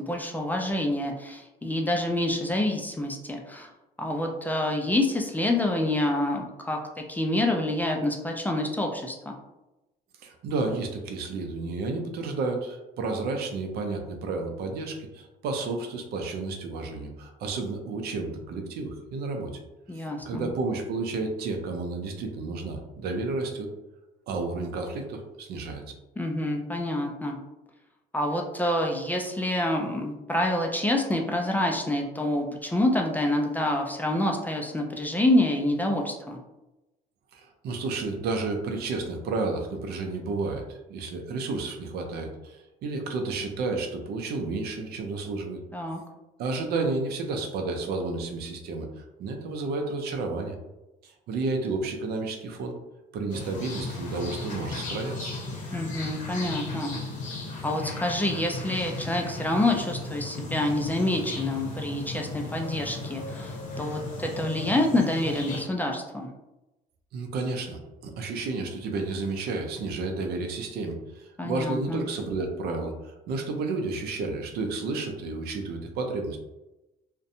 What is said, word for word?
больше уважения и даже меньше зависимости. А вот э, есть исследования, как такие меры влияют на сплоченность общества? Да, есть такие исследования, и они подтверждают, прозрачные и понятные правила поддержки способствуют сплоченности и уважению, особенно в учебных коллективах и на работе. Ясно. Когда помощь получают те, кому она действительно нужна, доверие растет, а уровень конфликтов снижается. Мгм, понятно. А вот э, если м, правила честные и прозрачные, то почему тогда иногда все равно остается напряжение и недовольство? Ну, слушай, даже при честных правилах напряжение бывает, если ресурсов не хватает, или кто-то считает, что получил меньше, чем заслуживает. Так. А ожидания не всегда совпадают с возможностями системы, но это вызывает разочарование. Влияет и общий экономический фон. При нестабильности недовольство может сохраняться. Мгм, понятно. А вот скажи, если человек все равно чувствует себя незамеченным при честной поддержке, то вот это влияет на доверие к государству? Ну, конечно, ощущение, что тебя не замечают, снижает доверие к системе. Важно не только Понятно. соблюдать правила, но и чтобы люди ощущали, что их слышат и учитывают их потребности.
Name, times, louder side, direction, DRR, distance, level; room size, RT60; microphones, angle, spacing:
voice 1, 0.0-3.7 4.0-9.4 19.9-20.5 26.2-27.4 28.1-36.4 45.7-46.0 55.7-57.0 57.6-66.3 71.4-72.1, left 1 dB, 10° left, 1 dB, 0.3 m, -27 dB
voice 2, 10.2-19.5 20.2-23.7 24.3-25.8 37.3-45.6 46.4-50.6 51.0-52.8 53.1-55.3 67.1-76.4, right 3 dB, 70° right, 3 dB, 0.5 m, -31 dB
sound 1, 53.3-65.6, left 3 dB, 50° left, 0.8 m, -36 dB
2.5 x 2.2 x 2.6 m, 0.99 s
cardioid pair, 110°, 17 cm